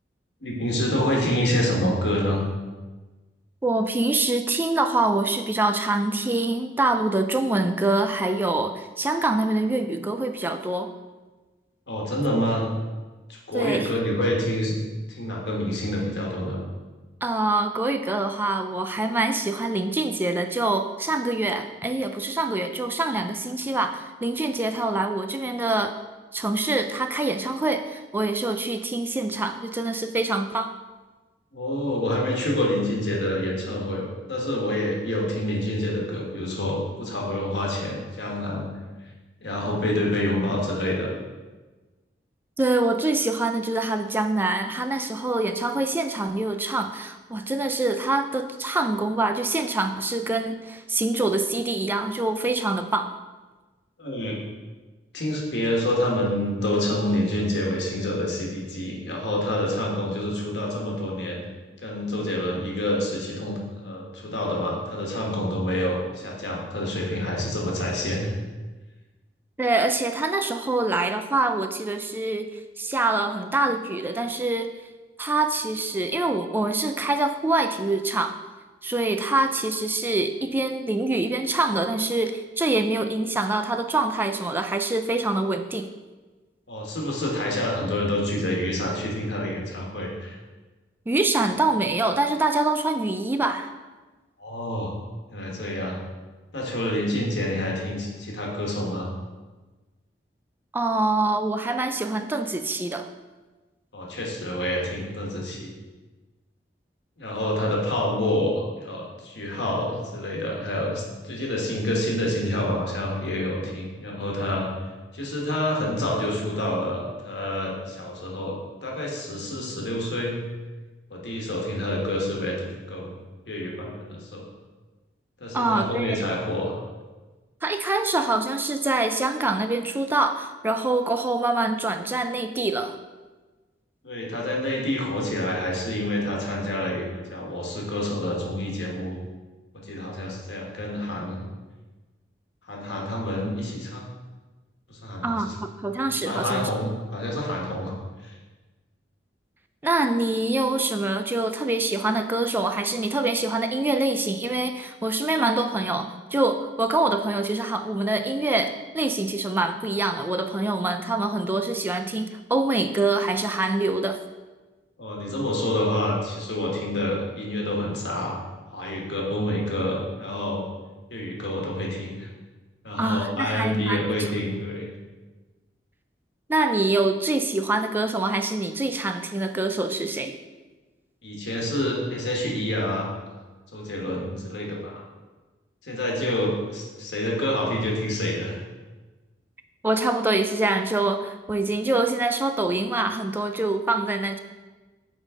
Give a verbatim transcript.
你平时都会听一些什么歌呢？我平时听的话，我是比较常听大陆的中文歌，还有香港那边的粤语歌会比较多。哦，真的吗？国语歌你对，会听听哪个明星的比较多呢？呃，国语歌的话，我还蛮喜欢林俊杰的。就上个月，哎，也不是上个月，就上两个星期吧，林俊杰他有来我这边的城市，他开演唱会，我也是有去听现场，就真的是非常棒。哦，我还没去过林俊杰的演唱会，但是我也也有听林俊杰的歌，比如说《不潮不用花钱》《江南》，然后《背对背拥抱》之类的。对，我最喜欢的就是他的《江南》，他那时候演唱会现场也有唱，哇，真的是他的唱功吧，就现场是跟行走的 C D 一样，就非常的棒。嗯，听别人说他们都称林俊杰为行走的 C D 机，然后他的唱功就是出道这么多年，跟周杰伦一个时期同呃出道的嘛，他的唱功都没有下降，他的水平还是这么在线。对，而且他那时候来的话，我记得是下了很大的雨的，但是他其实因为我我们是开在户外体育场，所以他其实是一边淋雨一边唱的，但是这也没有影响到他的状态什么的，还是非常的稳定。哦，是不是台下很多人都举着雨伞去听他的演唱会？雨伞倒没有，但是大家都穿雨衣吧。哦，原来这样。那除了林俊杰，你还听其其他歌手吗？哦、我还蛮喜欢邓紫棋的。哦，确实我也听邓紫棋，然后他的《泡沫》、呃句号之类的，还有最近的新歌《新的心跳》好像也有听。然后他其实他很早就出道了，他小时候大概十四、十六岁，我第一首听他的歌是《Where to Go》粤语版本的时候，但是他啊、后面才对，火。他一开始好像是在香港那边出道，然后过后慢慢转战内地了。对，他在内地火起来，还是因为他参加了一个叫《我是歌手》的综艺节目，我记得好像是这样，跟韩韩寒他们一起唱，不是韩寒啊，是谁？好，好像是，好韩韩像是。红，好像是韩红。那你有什么就特别喜欢的歌手，还是你特别喜欢的音乐类型？因为我身边蛮多朋友，就我跟我的朋友其实好，我们的音乐类型其实蛮不一样的。我的朋友们他们很多是喜欢听欧美歌还是韩流的。哦，你这么说的话，其实我听的音乐都很杂，华语歌、欧美歌，然后粤语歌我都会听，然后 啊，那还 R and B 也蛮不错。会听，对。那你有最喜欢的歌手吗？还是你最常听的歌手是谁？以前是 S H E 啊，周杰伦之类的吧，现在就谁的歌好听就听谁的。我差不多也是这样，就我已经就现在刷抖音嘛，很多就放在那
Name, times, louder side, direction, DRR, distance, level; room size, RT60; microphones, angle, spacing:
voice 1, 0.4-2.4 11.9-12.7 13.3-14.7 15.1-16.6 31.5-38.7 39.4-41.1 54.0-54.4 55.1-61.4 61.8-68.3 86.7-90.4 94.4-95.0 95.3-96.0 96.5-99.1 103.9-105.7 107.2-114.7 115.1-120.4 121.1-123.2 123.5-124.5 125.4-126.8 134.0-139.2 139.7-141.4 142.7-144.1 144.9-145.5 146.2-147.9 148.2-148.3 165.0-168.4 168.7-170.7 171.1-172.3 172.8-174.9 181.2-183.1 183.7-185.0 185.8-188.6, left 1 dB, 80° left, -1 dB, 1.3 m, -27 dB
voice 2, 3.6-10.9 13.5-13.9 17.2-26.0 26.3-30.7 42.6-53.1 69.6-74.7 75.2-78.4 78.8-85.9 91.1-93.7 100.7-103.1 125.5-126.2 127.6-133.0 145.2-146.7 149.8-164.2 173.0-174.3 176.5-180.4 189.8-194.4, right 2 dB, 10° right, 7 dB, 0.3 m, -25 dB
8.3 x 3.7 x 3.7 m, 1.2 s
head